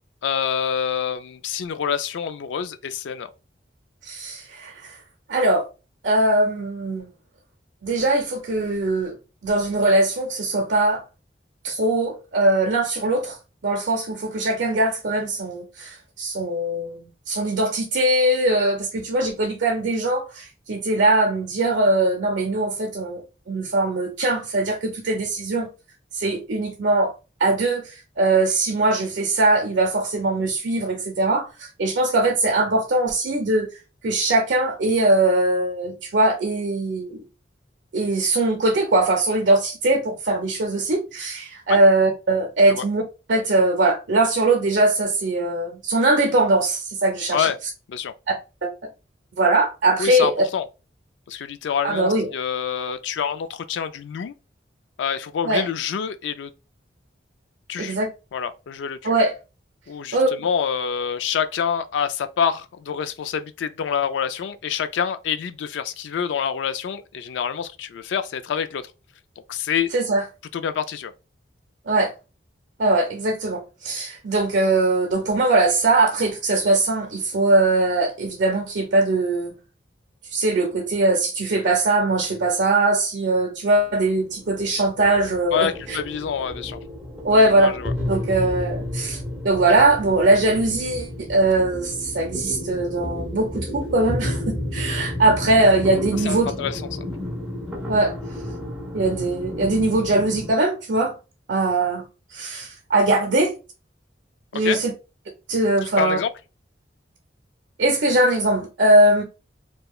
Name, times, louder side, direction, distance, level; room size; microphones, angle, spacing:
voice 1, 0.2-3.3 41.7-41.8 42.6-42.8 47.3-47.6 47.9-48.1 50.0-50.7 51.3-54.3 55.0-56.5 57.7-58.0 58.3-59.2 59.9-68.9 69.5-69.9 70.5-71.1 85.5-86.8 87.5-87.9 96.2-97.0 104.5-104.8 106.0-106.3, left 7 dB, 80° left, 0.3 m, -26 dB
voice 2, 4.1-4.9 5.3-5.6 6.0-7.1 7.8-9.1 9.4-11.0 11.6-13.4 13.6-17.0 17.3-25.7 26.1-27.1 27.4-27.8 28.2-33.7 34.0-37.2 37.9-43.0 43.3-47.5 48.6-48.7 49.4-50.4 51.8-52.3 55.4-55.6 57.8-58.1 59.0-59.3 60.1-60.3 69.9-70.2 71.9-72.1 72.8-79.5 80.3-85.7 87.2-87.8 88.1-96.5 97.9-98.1 98.9-101.1 101.5-102.1 102.3-103.5 104.5-104.9 105.5-106.2 107.8-109.2, right 2 dB, 75° right, 0.6 m, -21 dB
sound 1, 83.7-100.5, left 1 dB, 5° right, 0.6 m, -32 dB
2.8 x 2.2 x 2.3 m
head